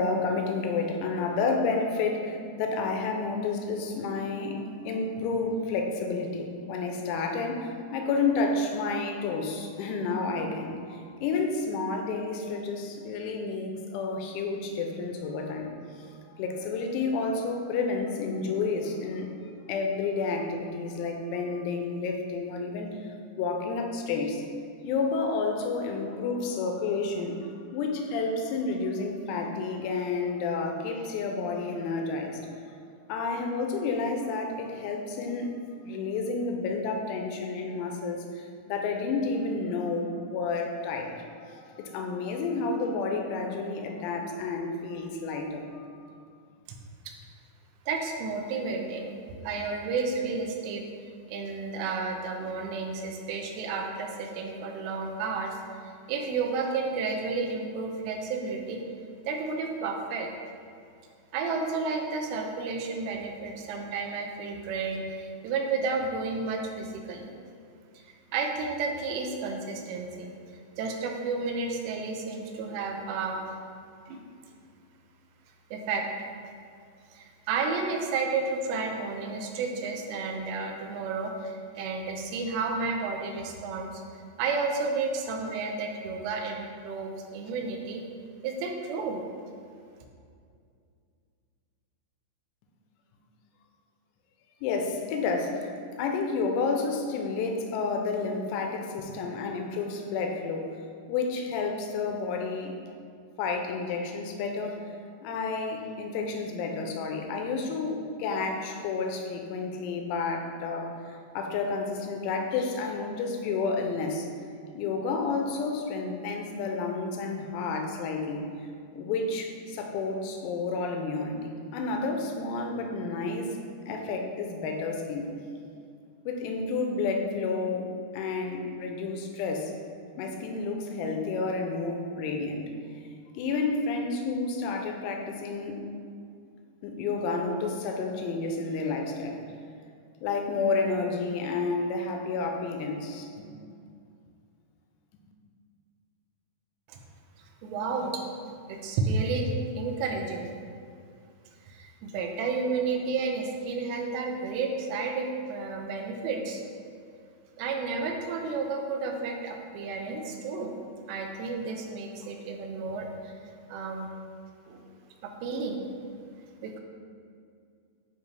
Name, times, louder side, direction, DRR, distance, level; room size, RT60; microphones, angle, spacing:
voice 1, 0.0-16.1 16.4-19.3 19.7-23.0 23.4-24.4 24.8-32.6 33.1-35.6 35.8-46.2 94.6-100.7 101.1-102.8 103.4-104.8 105.2-114.3 114.7-118.5 118.9-123.6 123.9-125.3 126.3-129.7 130.2-132.6 133.3-135.8 136.8-139.4 140.2-143.5, left 4 dB, 85° left, 3 dB, 2.6 m, -30 dB
voice 2, 47.9-50.8 51.3-58.8 59.3-60.3 61.3-67.3 67.9-68.0 68.3-70.3 70.8-73.4 74.1-74.2 75.7-76.3 77.1-88.0 88.4-89.2 146.9-147.0 147.6-148.3 148.7-150.5 151.7-156.6 157.6-160.8 161.1-163.4 163.7-164.1 164.7-164.8 165.2-165.8 166.6-166.8, right 4 dB, 80° right, 3 dB, 2.8 m, -32 dB
9.5 x 3.5 x 3.3 m, 2.3 s
omnidirectional pair, 5.0 m